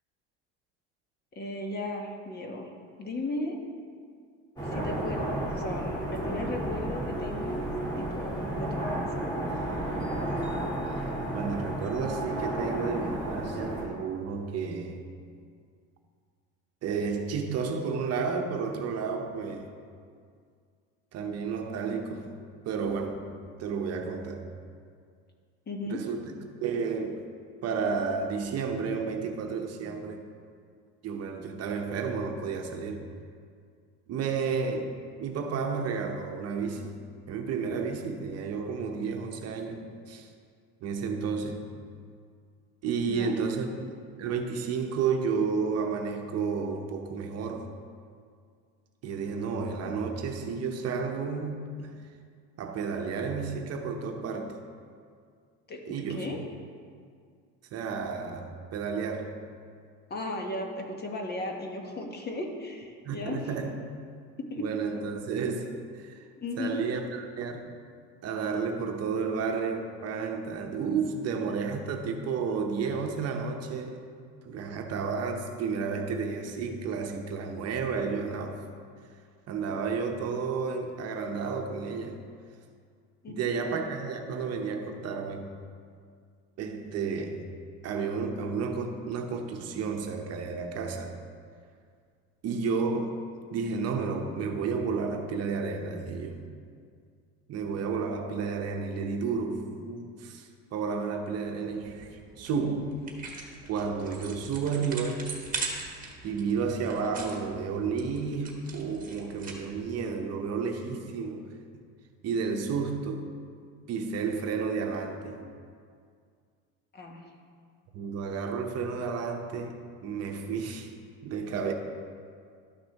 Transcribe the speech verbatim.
Eh, ya, Diego, dime si te acuerdas, o sea, me traes recuerdos que tengas, tipo, de tu infancia. Bueno, recuerdo así que tengo de mi infancia, tengo uno que es chistoso por un lado y por otro lado, pues también nostálgico. Pero bueno, te lo voy a contar. Ujú. Resulta que para diciembre, el veinticuatro de diciembre, yo, bueno, yo estaba enfermo, no podía salir. Me, mi papá me regaló una bici. Es mi primera bici, tenía yo como diez once años en ese entonces. Y Ya. entonces el veinticinco yo amanezco un poco mejor. Y yo dije, no, en la noche sí yo salgo a pedalear en bicicleta por todas partes. Te- Y yo fui, ¿Qué? o sea, pedalear. Ah, ya, te escuché balear y yo como, ¿qué? Ya. Bueno, entonces salí Ujú. a pedalear, a darle por todo el barrio. Pan, tan, uf, demoré hasta tipo diez once de la noche. Porque ajá, estaba primera vez que tenía cicla, cicla nueva. Y yo, no, andaba yo todo agrandado con ella. De allá para acá, ya cuando venía a acostarme, este, había, un- había una, cos- una construcción cerca de la casa. Y yo dije, no, me, lo- me voy a volar las pilas de arena, dije yo. Me voy a volar las pilas de arena y le di duro para volarme las pilas de arena y subo. Cuando yo subo arriba y miro hacia abajo, lo veo lejos, como que me dio miedo, y lo veo lejísimo. Y del susto pisé el freno de adelante. Ah, Cuando agarro el freno de adelante, me fui de cabeza.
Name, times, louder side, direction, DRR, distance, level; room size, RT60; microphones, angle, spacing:
voice 1, 1.3-2.7 3.0-3.6 4.6-7.7 8.0-9.3 25.7-26.1 43.1-43.4 55.7-56.5 60.1-63.5 64.4-64.7 66.4-66.8 83.2-83.5 116.9-117.3, left 2 dB, 30° left, 2 dB, 1.0 m, -36 dB
sound 1, 4.6-13.8, right 1 dB, 10° left, 1.8 m, -32 dB
voice 2, 11.3-15.0 16.8-19.7 21.1-22.3 22.6-23.3 23.6-24.5 25.9-26.2 26.6-27.3 27.6-30.2 31.0-33.0 34.1-34.9 35.2-37.0 37.3-40.3 40.8-41.7 42.8-43.9 44.2-47.7 49.0-51.9 52.6-54.6 55.9-56.3 57.7-59.3 63.0-63.7 64.6-66.3 66.6-67.7 68.2-74.0 74.4-78.6 79.5-82.2 83.3-85.5 86.6-87.5 87.8-91.2 92.4-93.2 93.5-96.4 97.5-102.9 103.7-105.2 106.2-111.5 112.2-113.2 113.9-115.4 117.9-119.8 120.0-120.9 121.2-121.7, right 5 dB, 50° right, 4 dB, 0.9 m, -31 dB
sound 2, 101.7-109.9, right 4 dB, 25° right, 1.5 m, -41 dB
12.5 x 6.1 x 2.9 m, 2.1 s
supercardioid pair, 110°, 33 cm